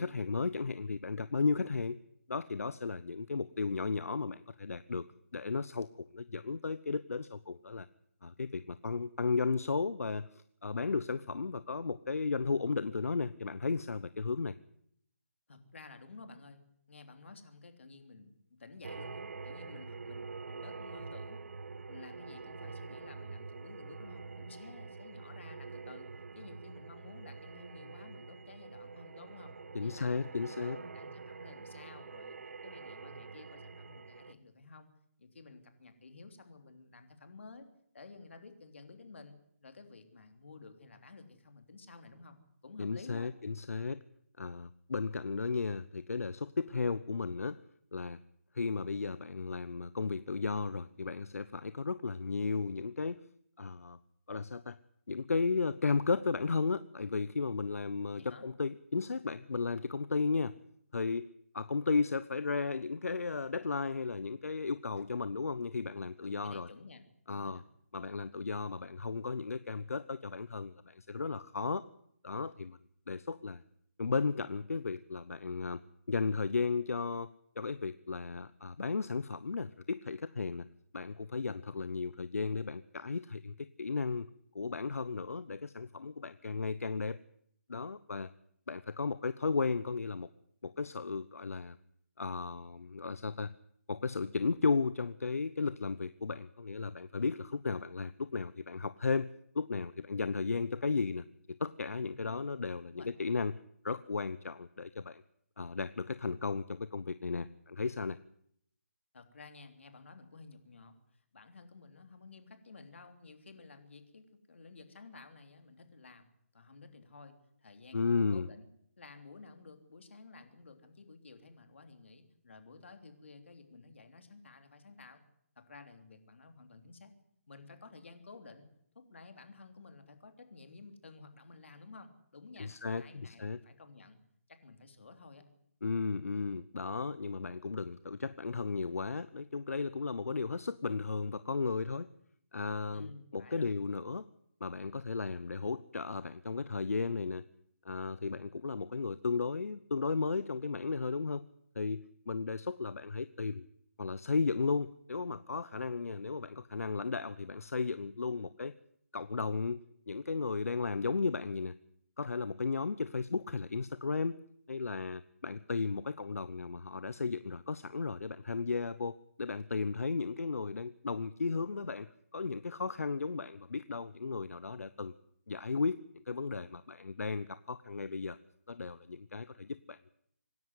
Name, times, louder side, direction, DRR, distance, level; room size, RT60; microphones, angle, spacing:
voice 1, 0.0-2.0 2.3-5.0 5.3-7.9 8.2-14.6 29.7-30.8 42.8-44.0 44.4-47.6 47.9-48.2 48.5-53.2 53.6-54.0 54.3-54.8 55.1-60.6 60.9-61.3 61.5-66.7 67.3-67.6 67.9-71.8 72.2-72.8 73.1-73.6 74.0-75.8 76.1-77.3 77.6-80.7 80.9-84.3 84.5-87.2 87.7-88.3 88.7-90.3 90.6-91.8 92.2-93.5 93.9-99.3 99.5-103.6 103.8-105.2 105.6-108.2 117.9-118.5 132.6-133.6 135.8-142.1 142.5-144.3 144.6-147.4 147.8-151.4 151.8-153.7 154.0-158.7 159.1-159.8 160.1-161.7 162.2-164.4 164.7-175.1 175.5-178.4 178.7-180.1, left 4 dB, 75° left, 15 dB, 0.8 m, -34 dB
voice 2, 15.5-16.6 16.9-21.4 21.8-26.1 26.3-32.4 32.6-34.9 35.2-37.7 37.9-39.4 39.6-43.3 57.7-58.5 66.2-67.6 102.1-102.5 102.9-103.1 109.1-110.9 111.3-116.3 116.5-117.3 117.6-118.6 119.0-125.2 125.6-127.1 127.5-128.7 128.9-132.7 133.0-134.2 134.5-135.4 142.9-143.7, left 4 dB, 55° left, 7 dB, 3.3 m, -53 dB
sound 1, 18.8-34.3, right 4 dB, 60° right, 1.4 m, -46 dB
25.0 x 11.0 x 9.6 m, 0.70 s
hypercardioid pair, 175°, 8 cm